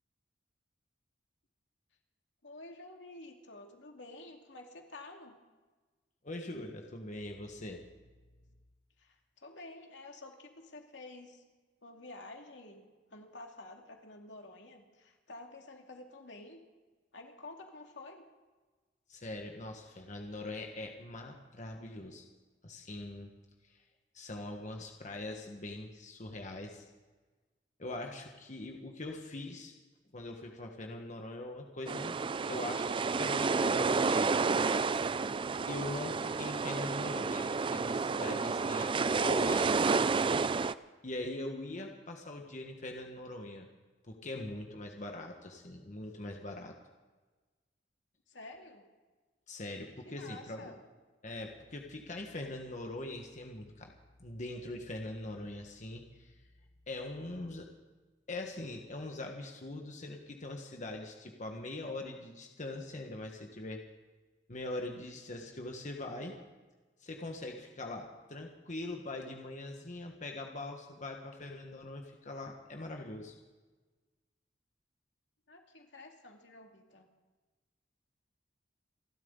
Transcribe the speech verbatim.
Oi, João Vitor, tudo bem? Como é que você tá? Oi, Júlia, tô bem, e você? Tô bem. É, eu soube que você fez uma viagem ano passado para Fernando de Noronha. Tava pensando em fazer também. Aí me conta como foi. Sério, nossa, Fernando de Noronha é maravilhoso. Assim, são algumas praias bem surreais. Eu acho que o que eu fiz quando eu fui para Fernando de Noronha é uma coisa que eu acho que eu não fiquei em Fernando de Noronha. E aí eu ia passar o dia em Fernando de Noronha, porque é muito mais barato, assim, muito mais barato. Sério? Sério, Que porque assim, pra, massa! é, porque ficar em Fernando de Noronha, isso é muito caro. Dentro de Fernando de Noronha, assim, é uns, é assim, é uns absurdos, sendo que tem umas cidades, tipo, a meia hora de distância, ainda mais se você tiver meia hora de distância que você vai, você consegue ficar lá tranquilo, vai de manhãzinha, pega a balsa, vai para Fernando de Noronha, fica lá, é maravilhoso. Ah, que interessante, João Vitor.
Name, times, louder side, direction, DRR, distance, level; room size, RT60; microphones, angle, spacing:
voice 1, 2.4-5.4 9.0-11.4 11.8-12.8 13.1-16.6 17.1-18.2 48.3-48.8 50.1-50.8 75.5-77.1, left 2 dB, 85° left, 2 dB, 2.4 m, -50 dB
voice 2, 6.2-7.8 19.1-22.2 22.6-23.3 24.1-26.8 27.8-29.7 30.1-32.2 32.4-34.7 35.7-38.9 39.2-39.9 41.0-43.7 44.0-46.8 49.5-50.7 51.2-53.9 54.2-56.3 56.9-57.7 58.3-63.8 64.5-66.4 67.0-73.3, left 2 dB, 45° left, 2 dB, 1.5 m, -42 dB
sound 1, 31.9-40.7, right 4 dB, 30° right, 0.4 m, -30 dB
28.5 x 12.0 x 4.0 m, 1.3 s
head